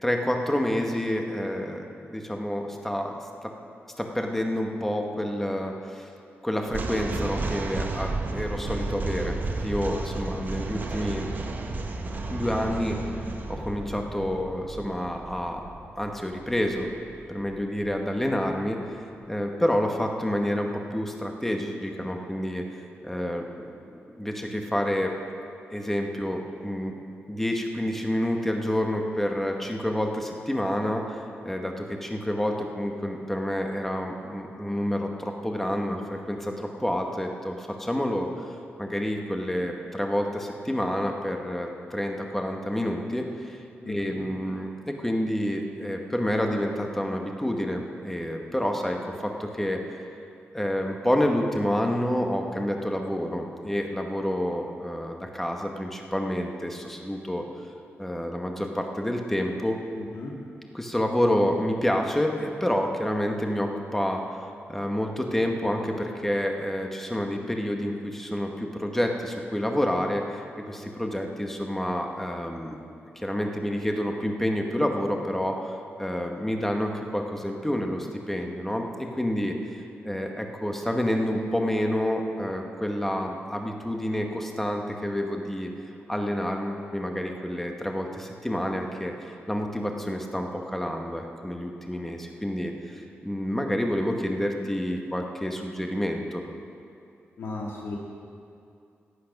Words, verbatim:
tre quattro mesi, ehm, diciamo sta sta sta perdendo un po' quel quella frequenza, no, che a ero solito avere. Io insomma negli ultimi due anni ho cominciato insomma a anzi ho ripreso, per meglio dire, ad allenarmi, ehm, però l'ho fatto in maniera un po' più strategica, no, quindi, ehm, invece che fare esempio, mhmm, dieci, quindici minuti al giorno per cinque volte a settimana, ehm, dato che cinque volte comunque per me era un un numero troppo grande, una frequenza troppo alta, ho detto: "Facciamolo magari quelle tre volte a settimana per trenta, quaranta minuti", ehm, e quindi, ehm, per me era diventata un'abitudine. Ehm, però sai col fatto che, ehm, un po' nell'ultimo anno ho cambiato lavoro e lavoro, uhm, da casa principalmente, sto seduto, uhm, la maggior parte del tempo. Mh-mh. Questo lavoro mi piace, eh, però chiaramente mi occupa, ehm, molto tempo anche perché, ehm, ci sono dei periodi in cui ci sono più progetti su cui lavorare e questi progetti insomma, ehm, chiaramente mi richiedono più impegno e più lavoro, però, ehm, mi danno anche qualcosa in più nello stipendio, no, e quindi, ehm, ecco, sta venendo un po' meno, ehm, quella abitudine costante che avevo di allenarmi magari quelle tre volte a settimana, e anche la motivazione sta un po' calando, ecco, negli ultimi mesi. Quindi, mhmm, magari volevo chiederti qualche suggerimento. Ma assolut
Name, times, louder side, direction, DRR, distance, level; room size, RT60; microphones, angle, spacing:
voice 1, 0.0-3.1 3.4-3.5 4.0-6.1 6.4-11.3 12.3-13.0 13.5-15.6 16.0-16.9 17.3-18.8 19.3-25.1 25.7-26.9 27.3-38.5 38.8-43.6 43.9-49.8 50.5-57.4 58.0-59.8 60.7-64.4 64.7-70.4 70.7-72.8 73.2-85.7 86.1-96.4, equal, 5° left, 2 dB, 1.1 m, -28 dB
sound 1, 6.7-18.0, right 3 dB, 50° right, 1.1 m, -33 dB
voice 2, 43.8-44.2 59.9-60.3 65.6-65.7 97.4-98.0, left 2 dB, 80° left, -3 dB, 1.8 m, -36 dB
15.5 x 8.6 x 5.8 m, 2.6 s
wide cardioid pair, 145°, 4 cm